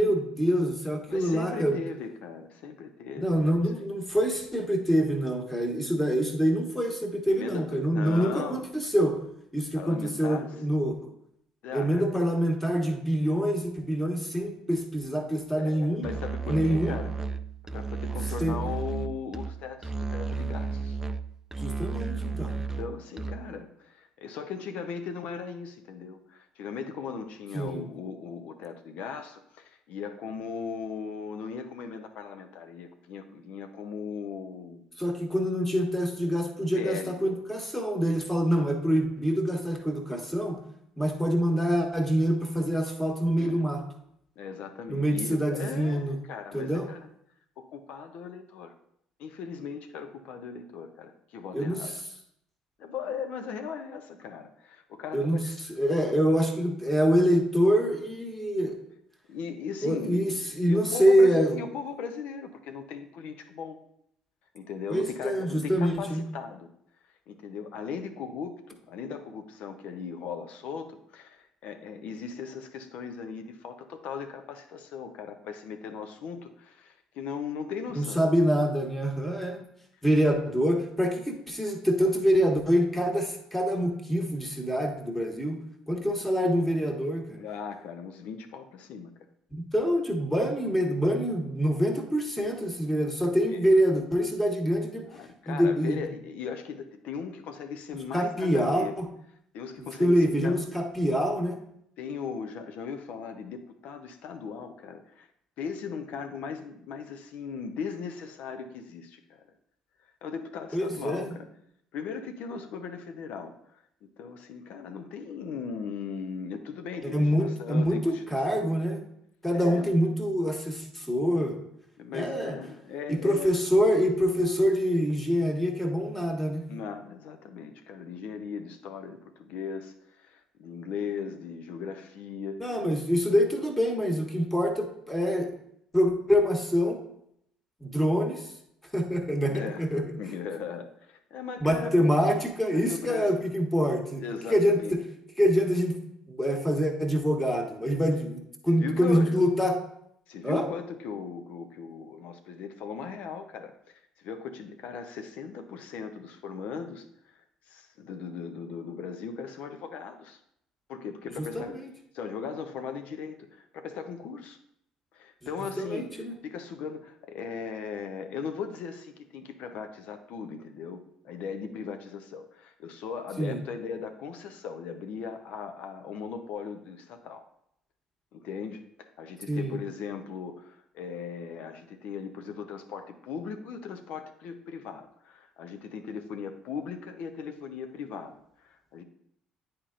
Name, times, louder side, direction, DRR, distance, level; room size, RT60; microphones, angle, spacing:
voice 1, 0.0-1.8 3.2-9.2 9.5-10.9 11.7-16.1 16.5-17.0 18.4-18.6 21.6-22.6 27.5-27.8 35.0-40.6 41.0-43.8 44.9-46.2 46.5-46.9 51.5-51.8 55.1-55.4 55.7-58.8 59.8-61.6 64.9-66.2 77.9-79.6 80.0-85.6 85.9-87.4 89.5-95.0 95.5-96.0 98.1-99.1 100.0-101.6 110.7-111.3 117.0-119.0 119.4-121.6 122.1-122.6 123.1-126.7 132.6-135.5 135.9-137.0 137.8-138.4 138.9-140.0 141.6-144.2 144.5-145.0 145.4-146.0 146.3-149.8 150.4-150.7 161.4-161.6 165.8-166.3 173.4-173.6 179.5-179.8, equal, 5° left, 2 dB, 1.3 m, -25 dB
voice 2, 1.1-3.9 7.3-8.7 9.7-10.6 11.6-12.3 15.6-17.2 17.7-21.0 22.8-34.8 36.7-37.2 43.4-43.6 44.4-47.1 47.6-48.7 49.2-52.0 52.8-55.6 59.3-60.2 60.7-63.8 64.5-66.7 67.3-78.2 80.3-80.4 85.9-86.1 87.4-89.1 93.5-93.7 95.1-99.0 99.5-100.6 102.0-105.3 105.6-109.5 110.2-111.5 111.9-113.5 114.0-118.6 119.5-120.0 122.0-123.5 126.7-132.8 139.4-142.1 142.7-143.3 144.2-145.0 148.7-149.4 150.3-157.3 157.7-160.4 160.9-161.8 162.1-164.6 165.1-177.5 178.3-189.0, left 6 dB, 65° left, 8 dB, 0.6 m, -38 dB
Musical instrument, 16.0-23.6, right 4 dB, 20° right, 0.4 m, -33 dB
9.8 x 4.3 x 2.5 m, 0.73 s
hypercardioid pair, 50°, 3 cm